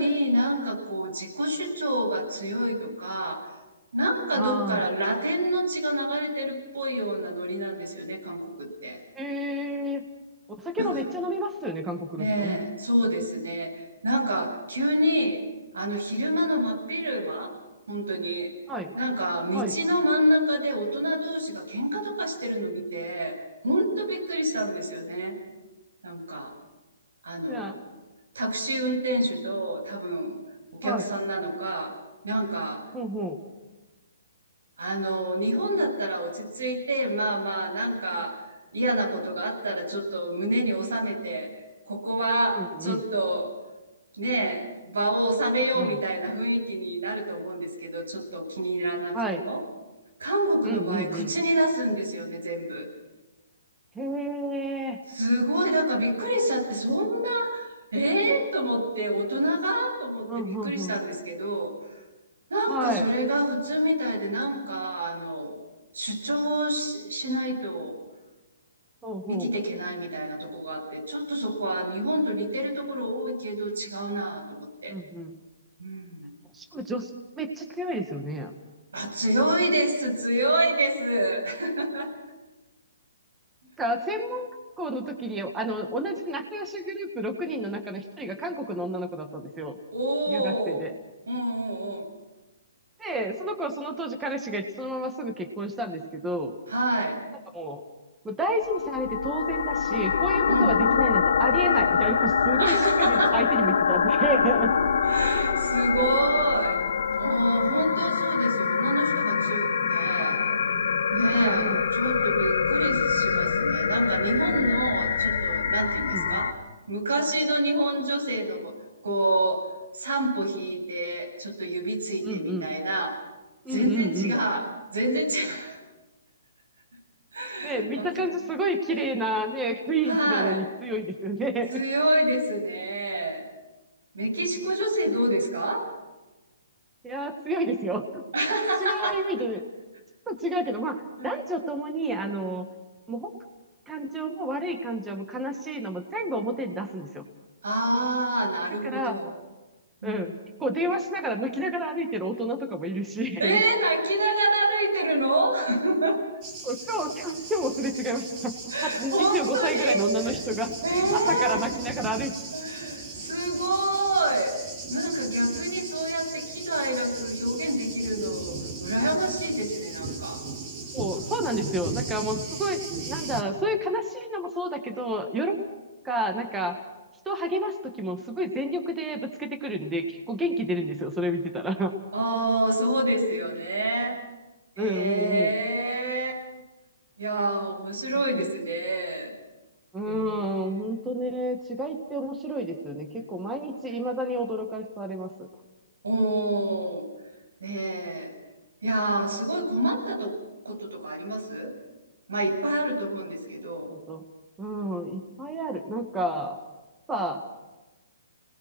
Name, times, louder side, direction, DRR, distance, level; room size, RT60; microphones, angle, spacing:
voice 1, 0.0-3.5 3.9-9.0 10.8-11.0 12.2-15.4 15.7-17.6 17.9-18.5 18.9-25.4 26.0-26.5 27.2-27.8 28.3-30.4 30.7-32.0 32.2-32.8 34.8-38.4 38.7-41.5 41.9-43.5 44.2-44.7 44.9-49.6 50.2-52.9 55.1-61.7 62.5-65.6 65.9-68.0 69.3-75.0 75.8-76.3 78.9-82.1 89.9-90.9 91.3-92.1 96.7-97.2 100.5-100.8 102.6-103.4 105.0-106.8 107.2-110.4 111.1-116.6 116.9-118.7 119.0-119.7 119.9-123.2 123.7-125.8 127.3-128.1 128.9-129.1 130.1-130.8 131.7-133.4 134.1-135.9 138.3-139.2 141.2-141.3 147.6-149.3 150.0-150.2 153.4-156.2 158.7-160.3 160.8-161.6 162.5-164.6 164.9-170.4 182.1-184.2 184.8-186.4 187.2-189.3 190.0-190.4 196.0-197.1 197.6-198.3 198.8-201.8 202.3-203.9, right 1 dB, 85° right, 2 dB, 7.9 m, -27 dB
voice 2, 4.3-4.8 9.1-10.1 10.5-12.6 18.7-19.0 19.5-19.8 27.4-27.8 30.8-31.1 32.9-33.4 38.2-38.3 42.5-43.0 45.7-46.0 49.1-49.4 50.6-51.3 53.9-55.0 60.3-61.0 62.7-63.1 69.0-69.5 74.9-75.4 76.5-77.1 77.4-78.5 83.8-84.5 84.8-89.8 90.3-90.9 93.0-96.5 97.5-97.8 98.2-104.7 111.3-111.8 116.1-116.5 122.2-122.7 123.6-124.4 127.6-131.8 137.0-138.2 138.8-139.6 140.3-142.6 143.1-143.3 143.9-147.2 148.7-149.2 150.0-150.3 150.6-153.6 156.6-158.5 158.8-160.7 161.1-162.4 170.9-172.8 173.1-175.5 176.0-176.8 177.2-181.9 184.8-185.5 188.3-188.5 189.9-195.3 203.9-204.2 204.6-206.6 207.1-207.5, right 1 dB, 10° right, 5 dB, 1.8 m, -30 dB
sound 1, 98.7-116.5, left 6 dB, 75° left, 2.1 m, -25 dB
Thunder, 156.4-173.4, right 3 dB, 30° right, 3.1 m, -37 dB
28.0 x 20.0 x 6.2 m, 1.1 s
hypercardioid pair, 155°, 0 cm